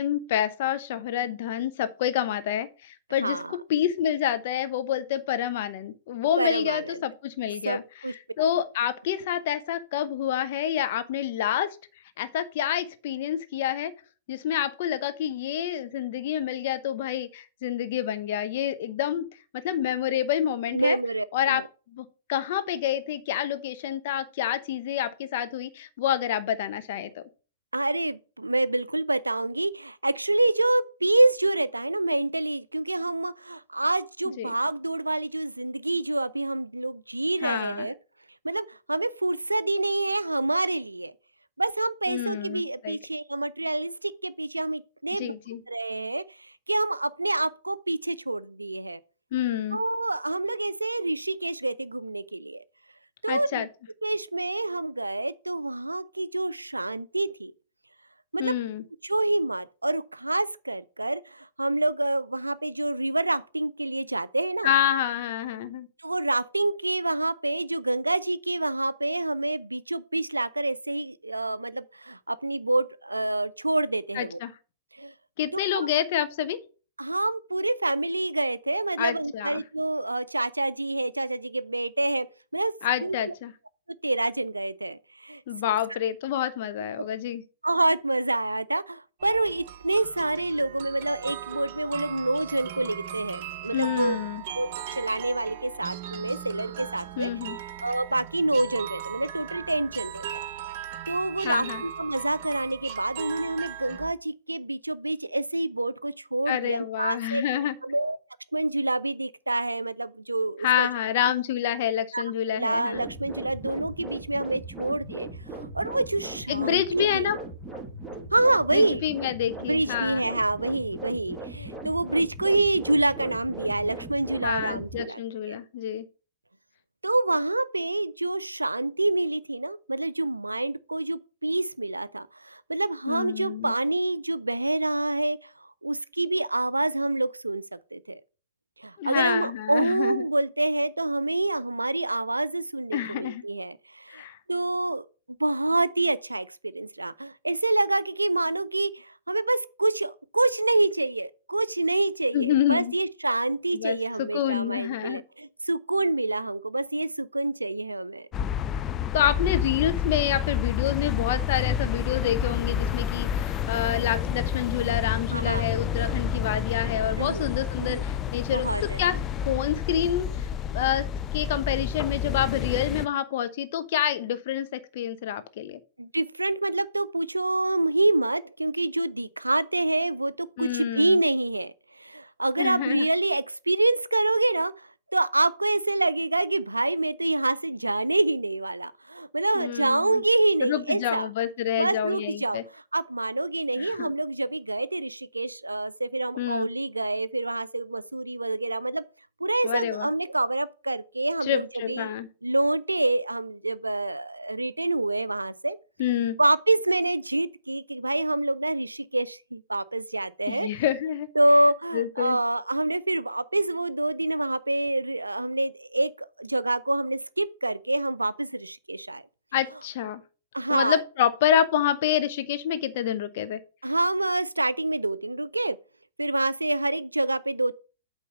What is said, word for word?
पैसा, शोहरत, धन सब कोई कमाता है, पर जिसको हाँ, पीस मिल जाता है वो बोलते हैं परम आनंद, वो मिल गया तो परमानंद, सब कुछ मिल गया। सब कुछ पे तो आपके साथ ऐसा कब हुआ है या आपने लास्ट ऐसा क्या एक्सपीरियंस किया है, जिसमें आपको लगा कि ये ज़िंदगी में मिल गया तो भाई ज़िंदगी बन गया, ये एकदम मतलब मेमोरेबल मोमेंट है और मेमोरेबल आप व कहाँ पे गए थे, क्या लोकेशन था, क्या चीज़ें आपके साथ हुई, वो अगर आप बताना चाहें तो? अरे! मैं बिल्कुल बताऊँगी। एक्चुअली जो पीस जो रहता है ना मेंटली, क्योंकि हम आज जो जी। भाग-दौड़ वाली जो ज़िंदगी जो अभी हम लोग जी रहे हाँ। हैं, मतलब हमें फुर्सत ही नहीं है हमारे लिए। बस हम पैसों के हुँ, पी राइट। पीछे या मटेरियलिस्टिक के पीछे हम इतने जी, जी। भाग रहे हैं कि हम अपने आप को पीछे छोड़ दिए हैं। हुँ। तो हम लोग ऐसे ऋषिकेश गए थे घूमने के लिए। तो अच्छा, अच्छा। ऋषिकेश में हम गए तो वहाँ की जो शांति थी, मतलब हुँ। पूछो ही मत। और खास कर कर हम लोग अ, वहाँ पे जो रिवर राफ्टिंग के लिए जाते हैं ना, हाँ, हाँ, हाँ, हाँ, हाँ। तो वो राफ्टिंग के वहाँ पे जो गंगा जी के वहाँ पे हमें बीचों बीच लाकर ऐसे ही अ, मतलब अपनी बोट अ, छोड़ देते हैं वो। अच्छा, कितने तो लोग गए थे आप सभी? हम पूरी फैमिली गए थे, मतलब अच्छा। हमारे जो अ, चाचा जी है, चाचा जी के बेटे हैं, मतलब अच्छा, पूरे अच्छा। तो तेरह जन गए थे। बाप रे! तो बहुत मज़ा आया होगा। जी। बहुत मज़ा आया था। पर वो इतने सारे लोगों में, मतलब एक बोट में वो लोग नौ जन को लेते हैं, मतलब हुँ। बोट चलाने वाले के साथ में, सेलर के साथ में हुँ, हुँ। अ, बाकी नौ जन रहते, मतलब टोटल दस जन रहते हैं। तो वो हाँ, हाँ। राफ्टिंग का मज़ा कराने के बाद उन्होंने हमें गंगा जी के बीचों-बीच ऐसे ही बोट को छोड़ अरे दिया। वहाँ वाह! से हमें लक्ष्मण झूला भी दिखता है, मतलब जो उसका हाँ, जो हाँ, राम झूला है, लक्ष्मण राम झूला झूला, है, हाँ। लक्ष्मण झूला दोनों के बीच में हमें छोड़ दिए। और वो जो एक ब्रिज भी शांति है ना? थी, हाँ, हाँ, ब्रिज वही, भी मैं देखी ब्रिज भी हाँ, है, हाँ, वही, वही। तो वो ब्रिज को ही झूला का नाम दिया है, लक्ष्मण झूला हाँ, नाम दिया है। लक्ष्मण झूला, जी। तो वहाँ पे जो शांति मिली थी ना, मतलब जो माइंड को जो पीस मिला था, मतलब हम जो हुँ। पानी जो बह रहा है, उसकी भी आवाज़ हम लोग सुन सकते थे। अगर हम हाँ, हाँ। ओम बोलते हैं तो हमें ही हमारी आवाज़ सुनने को मिलती है। तो बहुत ही अच्छा एक्सपीरियंस रहा। ऐसे लगा कि कि मानो कि हमें बस कुछ कुछ नहीं चाहिए, कुछ नहीं चाहिए, बस ये शांति चाहिए बस हमेशा सुकून माइंड हाँ। में। सुकून मिला हमको, बस ये सुकून चाहिए हमें। तो आपने रील्स में या फिर वीडियोज़ में बहुत सारे ऐसा वीडियो देखे होंगे जिसमें कि अ, लाक्ष लक्ष्मण झूला, राम झूला है, उत्तराखंड की वादियाँ है और बहुत सुंदर-सुंदर नेचर होता है। तो क्या फ़ोन स्क्रीन अ, के कंपैरिज़न में जब आप रियल में वहाँ पहुँची तो क्या डिफरेंस एक्सपीरियंस रहा आपके लिए? डिफरेंट मतलब तो पूछो ही मत, क्योंकि जो दिखाते हैं वो तो कुछ भी हुँ। नहीं है। अगर आप रियली एक्सपीरियंस करोगे ना, तो आपको ऐसे लगेगा कि भाई मैं तो यहाँ से जाने ही नहीं वाला, मतलब हुँ, जाऊंगी ही नहीं रुक ऐसा। जाऊँ बस रह बस जाऊँ रुक यहीं जाओ। पे। आप मानोगे नहीं, हम लोग जब भी गए थे ऋषिकेश अ, से, फिर हम हुँ, औली गए, फिर वहां से मसूरी वगैरह, मतलब पूरा ऐसा अरे वाह! हमने कवर अप करके हम लोग ट्रिप जब ट्रिप भी हाँ। लौटे, हम जब रिटर्न हुए वहां से, हुँ। वापस मैंने जीत की कि भाई हम लोग ना ऋषिकेश ही वापस जाते हैं। तो बिल्कुल। अ, हमने फिर वापस वो दो दिन वहाँ पे र अ, हमने एक जगह को हमने स्किप करके हम वापस ऋषिकेश आए। अच्छा, तो हाँ, मतलब प्रॉपर आप वहाँ पे ऋषिकेश में कितने दिन रुके थे? हम स्टार्टिंग में दो दिन रुके, फिर वहाँ से हर एक जगह पे दो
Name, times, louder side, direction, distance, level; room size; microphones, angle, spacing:
voice 1, 0.0-7.8 8.1-11.7 12.2-13.9 14.3-19.2 19.5-21.0 21.3-21.6 21.9-27.2 34.4-34.5 37.4-37.9 42.1-43.0 45.2-45.6 49.3-49.8 53.3-53.7 58.4-58.8 64.6-65.9 74.1-74.5 75.4-76.6 79.0-79.6 82.8-83.5 85.5-87.4 93.7-94.4 97.2-97.6 101.4-101.8 106.5-107.8 110.6-113.0 116.5-117.4 118.7-120.2 124.4-126.0 133.1-133.7 139.0-140.2 142.9-143.4 144.1-144.4 152.3-152.9 153.7-155.2 159.1-168.7 169.0-169.2 169.5-171.1 171.3-175.8 180.6-181.2 182.6-183.1 189.5-190.2 190.6-192.6 193.8-194.1 196.4-196.7 199.6-200.1 201.4-202.3 206.0-206.4 210.5-211.3 211.9-212.4 219.5-220.2 220.7-223.6, left 10 dB, 50° left, 0.8 m, -27 dB
voice 2, 3.2-3.6 6.4-7.0 7.6-8.1 20.7-21.7 27.7-37.9 38.4-41.1 41.6-45.3 45.7-46.2 46.7-49.0 49.7-52.6 53.2-53.7 54.0-57.5 58.3-58.6 59.0-64.7 66.0-74.4 75.0-75.1 75.7-75.9 77.0-82.3 82.5-82.7 83.0-83.2 84.0-85.4 87.6-94.2 94.5-97.3 97.8-100.4 101.1-107.4 107.8-108.2 108.5-110.9 111.2-111.3 112.1-112.2 112.6-115.3 115.7-117.4 118.3-119.0 119.7-125.2 125.5-125.6 127.0-135.5 135.8-138.2 138.8-144.2 144.5-145.1 145.4-158.3 165.3-165.7 167.2-167.5 167.8-168.0 168.5-169.0 176.0-191.3 191.8-199.0 199.4-202.1 202.4-205.8 206.4-210.7 211.4-219.2 220.5-221.0 223.8-225.8 226.2-227.7, right 2 dB, 85° right, 0.4 m, -27 dB
sound 1, 89.2-104.1, right 10 dB, 50° right, 0.7 m, -39 dB
sound 2, 112.9-125.1, right 1 dB, 5° right, 1.3 m, -39 dB
sound 3, 158.3-173.1, left 8 dB, 25° left, 0.4 m, -29 dB
8.5 x 3.2 x 6.4 m
figure-of-eight pair, 105°, 0 cm